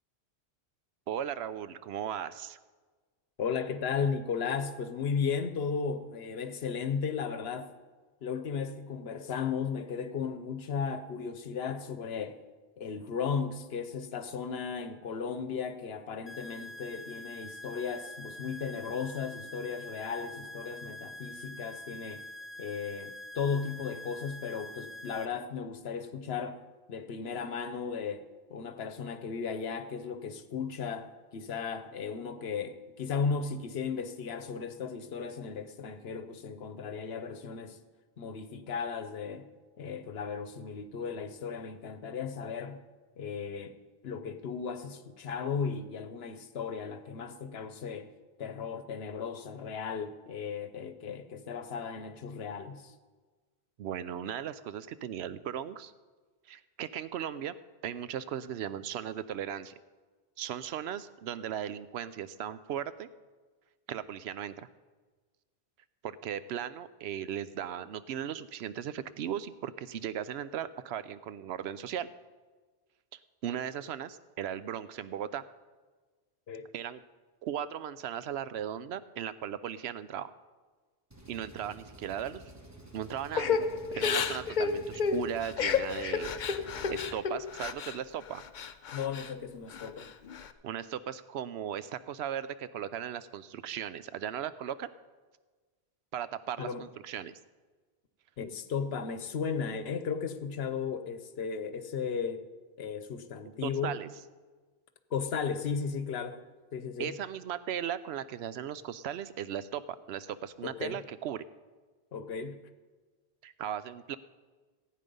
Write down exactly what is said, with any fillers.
Hola Raúl, ¿cómo vas? Hola, ¿qué tal, Nicolás? Pues muy bien, todo eh, excelente, la verdad. La última vez que conversamos me quedé con mucha curiosidad sobre el Bronx, que es esta zona en Colombia que aparentemente tiene historias pues muy tenebrosas, historias reales, historias metafísicas, tiene eh, todo tipo de cosas, pero pues la verdad me gustaría escuchar de primera mano de una persona que vive allá, qué es lo que escucha. Quizá eh, uno que, quizá uno si quisiera investigar sobre estas historias en el extranjero, pues encontraría ya versiones modificadas de eh, pues, la verosimilitud de la historia. Me encantaría saber eh, lo que tú has escuchado y, y alguna historia, la que más te cause terror, tenebrosa, real, eh, eh, que, que esté basada en hechos reales. Bueno, una de las cosas que tenía el Bronx, que acá en Colombia hay muchas cosas que se llaman zonas de tolerancia. Son zonas donde la delincuencia es tan fuerte que la policía no entra, porque de plano eh, les da, no tienen los suficientes efectivos y porque si llegasen a entrar acabarían con un orden social. Una de esas zonas era el Bronx en Bogotá. Ok. Eran cuatro manzanas a la redonda en la cual la policía no entraba. Y no entraba ni siquiera la luz, no entraba nadie. Era una zona totalmente oscura, llena de estopas. ¿Sabes lo que es la estopa? No, no sé qué es una estopa. Una estopa es como esta cosa verde que colocan en las construcciones. Allá no la colocan para tapar las Ah, construcciones. estopa, me suena, ¿eh? Creo que he escuchado este, ese eh, sustantivo. Costales. Costales, sí, sí, sí, claro. Sí, sí, Esa sí. misma tela con la que se hacen los costales es la estopa. La estopa es una Ok, tela que cubre ok. a base de un plástico.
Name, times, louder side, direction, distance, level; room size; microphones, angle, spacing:
voice 1, 1.1-2.6 53.8-55.9 56.5-57.6 57.8-59.7 60.4-63.1 63.9-64.7 66.0-72.1 73.4-75.4 76.7-77.0 77.4-80.3 81.3-82.4 82.9-83.5 83.9-86.4 86.9-88.4 90.6-94.9 96.1-96.7 97.0-97.3 103.6-104.1 107.0-109.8 110.1-111.4 113.4-114.2, right 9 dB, 90° right, 0.8 m, -37 dB
voice 2, 3.4-7.7 8.2-12.4 12.8-22.2 22.6-26.6 26.9-37.8 38.2-39.5 39.8-42.8 43.2-43.8 44.0-48.1 48.4-52.9 76.5-76.7 88.9-90.1 96.6-96.8 98.4-102.4 102.8-104.0 105.1-106.4 106.7-107.1 110.6-111.0 112.1-112.6, left 6 dB, 75° left, 1.0 m, -35 dB
sound 1, 16.3-25.3, left 1 dB, 15° left, 0.4 m, -45 dB
Engine, 81.1-87.1, right 1 dB, 15° right, 1.0 m, -50 dB
Crying sobbing / Breathing, 83.3-88.0 88.3-89.3 89.7-90.5, left 6 dB, 55° left, 0.7 m, -31 dB
15.5 x 8.6 x 5.4 m
omnidirectional pair, 1.1 m